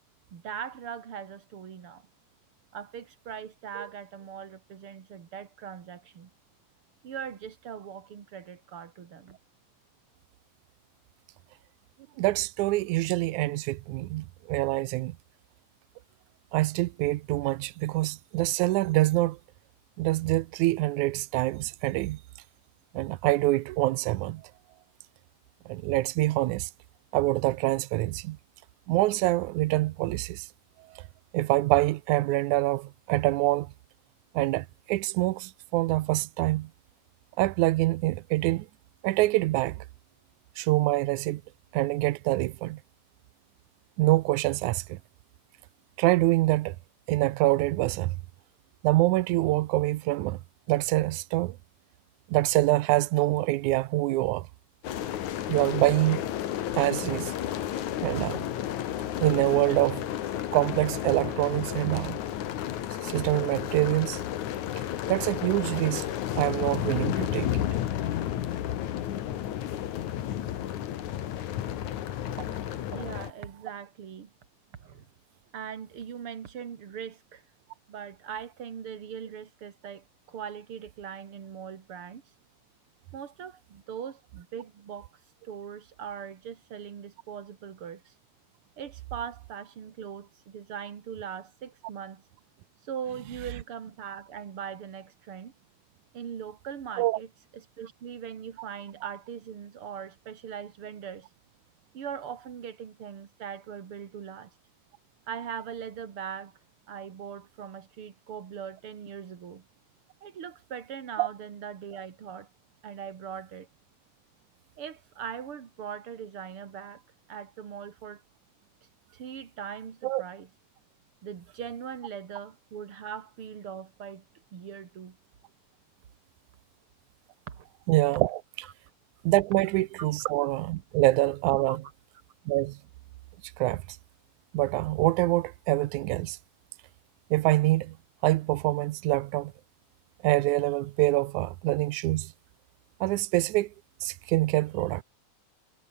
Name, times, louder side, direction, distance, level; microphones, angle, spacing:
voice 1, 0.3-2.1 2.7-6.3 7.0-9.4 72.9-74.3 74.8-75.1 75.5-77.4 77.9-82.2 83.1-85.1 85.4-88.1 88.8-92.2 92.8-95.5 96.1-101.3 101.9-104.5 105.3-106.6 106.9-109.6 110.2-112.5 112.8-113.7 114.8-117.0 117.3-118.2 119.1-120.5 121.2-124.2 124.5-125.2 127.5-127.7 131.6-131.8, right 8 dB, 50° right, 2.7 m, -40 dB
voice 2, 12.2-15.2 16.5-19.4 20.0-22.2 22.9-24.4 25.7-26.7 27.1-28.4 28.9-30.5 31.0-31.1 31.3-33.7 34.3-36.7 37.4-38.7 39.0-39.8 40.6-41.4 41.7-42.8 44.0-45.0 46.0-46.8 47.1-48.1 48.8-50.4 50.7-51.6 52.3-54.5 55.5-56.3 56.8-57.3 58.0-58.5 59.2-60.1 60.5-62.2 63.0-64.2 65.1-66.1 66.4-67.6 72.4-72.5 97.0-97.2 111.2-111.3 120.0-120.2 127.9-128.4 129.2-131.8 132.5-132.8 133.6-133.8 134.5-136.4 137.3-138.0 138.2-139.5 140.2-142.3 143.0-143.7 144.0-145.0, right 18 dB, 85° right, 2.2 m, -25 dB
sound 1, 54.8-73.3, left 11 dB, 75° left, 2.8 m, -32 dB
omnidirectional pair, 3.4 m